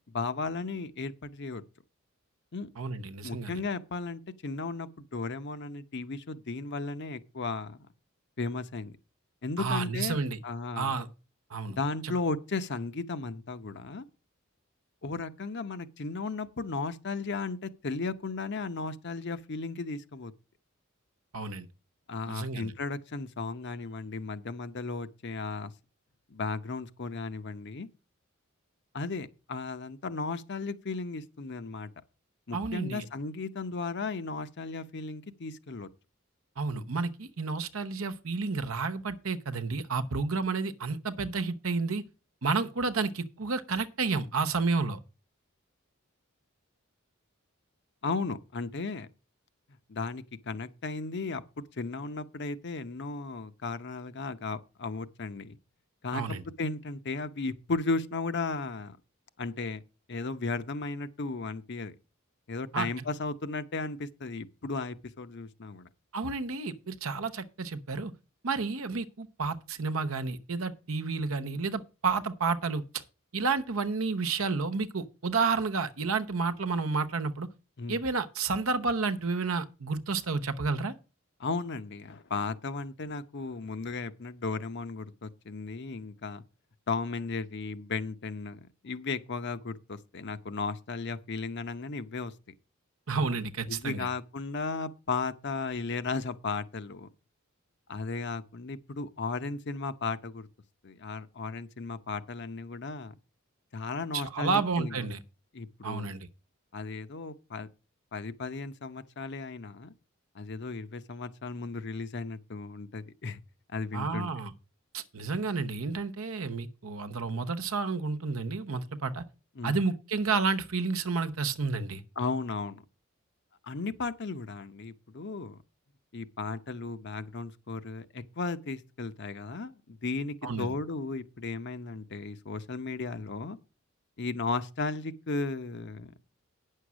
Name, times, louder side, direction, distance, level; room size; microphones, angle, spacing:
voice 1, 0.1-1.6 2.5-2.7 3.2-7.8 8.4-8.9 9.4-11.0 11.7-14.1 15.0-20.3 22.1-25.7 26.3-27.9 28.9-31.9 32.5-35.9 48.0-49.1 49.9-55.6 56.0-56.2 56.6-59.0 59.4-59.8 60.1-61.9 62.5-65.9 77.8-78.0 81.4-86.4 86.9-92.3 93.3-93.4 93.7-97.1 97.9-100.5 100.8-103.1 103.7-105.1 105.5-106.1 106.7-107.7 108.1-109.9 110.3-113.4 113.7-114.3 119.6-119.8 122.2-122.8 123.6-125.6 126.1-133.6 134.2-136.1, left 3 dB, 55° left, 0.8 m, -35 dB
voice 2, 2.8-3.6 9.6-10.4 10.8-11.1 11.5-11.8 12.0-12.1 21.3-21.7 22.3-22.7 32.5-33.0 36.6-42.0 42.4-45.0 56.1-56.4 62.7-62.9 66.1-68.1 68.4-73.0 73.3-77.5 77.9-80.9 93.1-94.1 104.1-105.2 105.8-106.2 113.9-114.5 114.9-119.2 119.6-122.0 130.4-130.7, right 4 dB, 85° right, 0.9 m, -31 dB
9.5 x 6.5 x 6.2 m
head